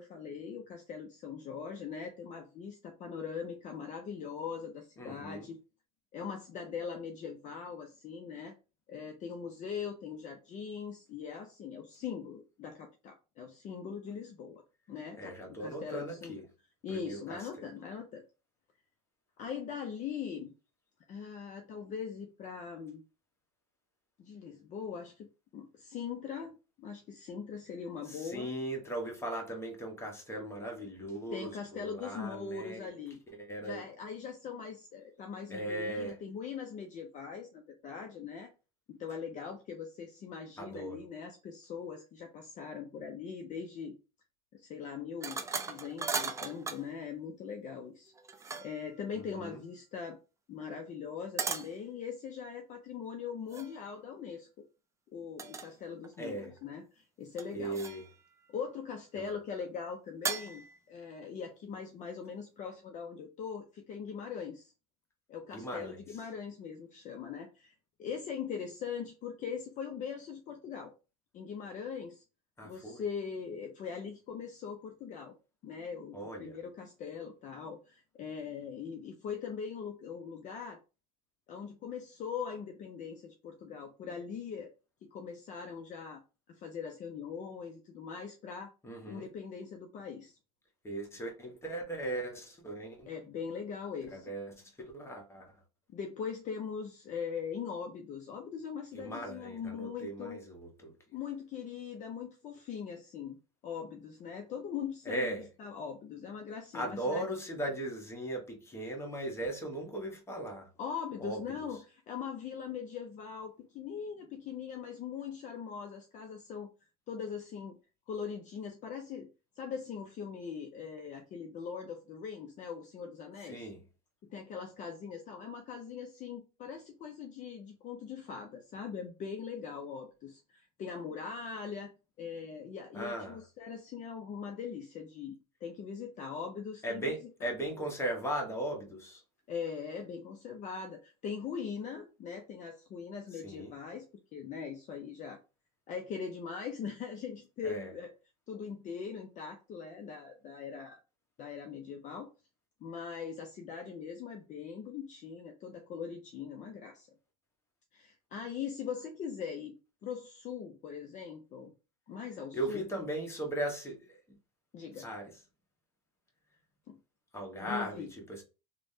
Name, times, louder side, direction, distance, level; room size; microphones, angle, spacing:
voice 1, 0.0-5.6 6.1-8.5 8.9-14.6 14.9-16.4 16.8-18.2 19.4-20.5 21.1-23.0 24.2-28.5 31.3-33.2 33.6-38.5 38.9-44.0 44.5-48.1 48.6-50.2 50.5-54.5 55.1-57.8 58.5-64.7 65.3-70.9 71.3-72.2 72.6-75.3 75.6-80.8 81.5-84.7 85.0-86.2 86.6-88.7 89.1-90.4 93.1-94.3 95.9-100.4 101.1-103.4 103.6-107.3 110.8-116.7 117.1-117.8 118.1-119.3 119.6-123.7 124.3-131.9 132.2-137.0 137.4-137.5 139.5-144.1 144.3-145.4 145.9-148.1 148.5-151.0 151.4-152.3 152.8-157.1 157.9-161.7 162.1-162.8 164.7-165.1 166.9-167.0 167.6-168.1, left 6 dB, 40° left, 0.5 m, -41 dB
voice 2, 5.0-5.5 15.2-16.4 16.9-17.7 28.1-32.9 33.4-33.8 35.5-36.2 40.6-41.0 49.1-49.6 56.2-56.5 57.5-58.0 59.1-59.3 65.5-66.0 72.6-73.0 76.1-76.6 88.8-89.3 90.8-93.1 94.1-95.5 98.9-101.0 105.1-105.5 106.7-110.7 111.2-111.4 123.5-123.8 132.9-133.4 136.8-139.2 143.3-143.7 147.6-147.9 162.5-164.4 165.0-165.3 167.3-168.4, right 1 dB, 10° left, 1.0 m, -38 dB
sound 1, 45.2-46.9 48.2-48.9 51.4-51.7 53.5-53.7 55.4-55.7 56.0-56.6 57.4-58.1 60.2-60.8, right 4 dB, 15° right, 0.4 m, -37 dB
3.2 x 2.2 x 2.6 m
supercardioid pair, 100°, 20 cm